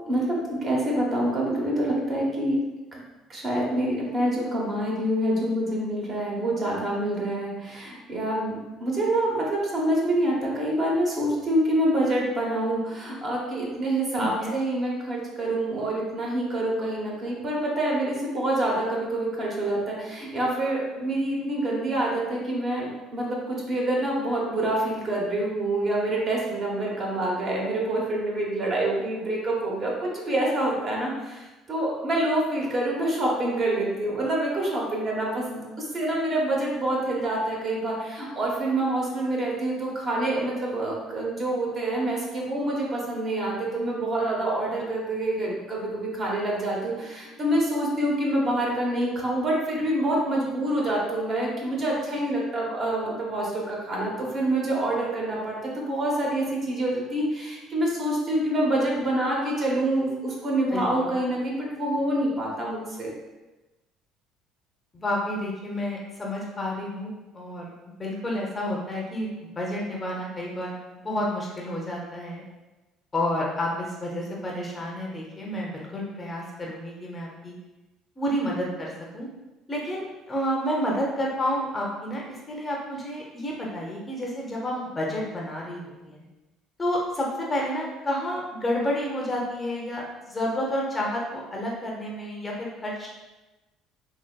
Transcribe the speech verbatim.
मतलब कैसे बताऊँ, कभी-कभी तो लगता है कि क शायद मेरी मैं जो कमा रही हूँ या जो मुझे मिल रहा है वो ज़्यादा मिल रहा है, या मुझे ना मतलब समझ में नहीं आता। कई बार मैं सोचती हूँ कि मैं बजट बनाऊँ, अ, कि इतने हिसाब ठीक है। से ही मैं खर्च करूँ और इतना ही करूँ कहीं न कहीं, पर पता है मेरे से बहुत ज़्यादा कभी-कभी खर्च हो जाता है। या फिर मेरी इतनी गंदी आदत है कि मैं मतलब कुछ भी अगर ना बहुत बुरा फ़ील कर रही हूँ, या मेरे टेस्ट में नंबर कम आ गए, मेरे बॉयफ्रेंड ने मेरी लड़ाई हो गई, ब्रेकअप हो गया, कुछ भी ऐसा होता है ना, तो मैं लो फ़ील कर रही हूँ, मैं शॉपिंग कर लेती हूँ। मतलब मेरे को शॉपिंग करना पसंद, उससे ना मेरा बजट बहुत हिल जाता है कई बार। और फिर मैं हॉस्टल में रहती हूँ तो खाने मतलब अ, क जो होते हैं मेस के, वो मुझे पसंद नहीं आते, तो मैं बहुत ज़्यादा ऑर्डर कर कर के कभी-कभी खाने लग जाती हूँ। तो मैं सोचती हूँ कि मैं बाहर का नहीं खाऊँ, बट फिर भी बहुत मजबूर हो जाती हूँ मैं कि मुझे अच्छा ही नहीं लगता अ, मतलब हॉस्टल का खाना, तो फिर मुझे ऑर्डर करना पड़ता है। तो बहुत सारी ऐसी चीज़ें हो जाती हैं कि मैं सोचती हूँ कि मैं बजट बना के चलूँ, उसको निभाऊँ बिल्कुल। कहीं न कहीं, बट वो हो नहीं पाता मुझसे। वाक़ई देखिए मैं समझ पा रही हूँ और बिल्कुल ऐसा होता है कि बजट निभाना कई बार बहुत मुश्किल हो जाता है और आप इस वज़ह से परेशान हैं। देखिए मैं बिल्कुल प्रयास करूँगी कि मैं आपकी पूरी मदद कर सकूँ। लेकिन अ, मैं मदद कर पाऊँ आपकी ना इसके लिए आप मुझे ये बताइए कि जैसे जब आप बजट बना रही होती हैं, तो सबसे पहले ना कहाँ गड़बड़ी हो जाती है या ज़रूरत और चाहत को अलग करने में या फिर खर्च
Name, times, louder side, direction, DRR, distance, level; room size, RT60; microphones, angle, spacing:
voice 1, 0.1-2.6 2.9-3.0 3.3-35.6 35.9-63.1, right 1 dB, 35° right, -3 dB, 0.9 m, -26 dB
voice 2, 14.2-14.5 60.7-61.1 64.9-67.7 68.0-72.4 73.1-77.5 78.2-79.3 79.7-86.2 86.8-93.1, left 1 dB, 20° left, -3 dB, 0.6 m, -30 dB
3.8 x 2.8 x 2.2 m, 1.1 s
cardioid pair, 125°, 0 cm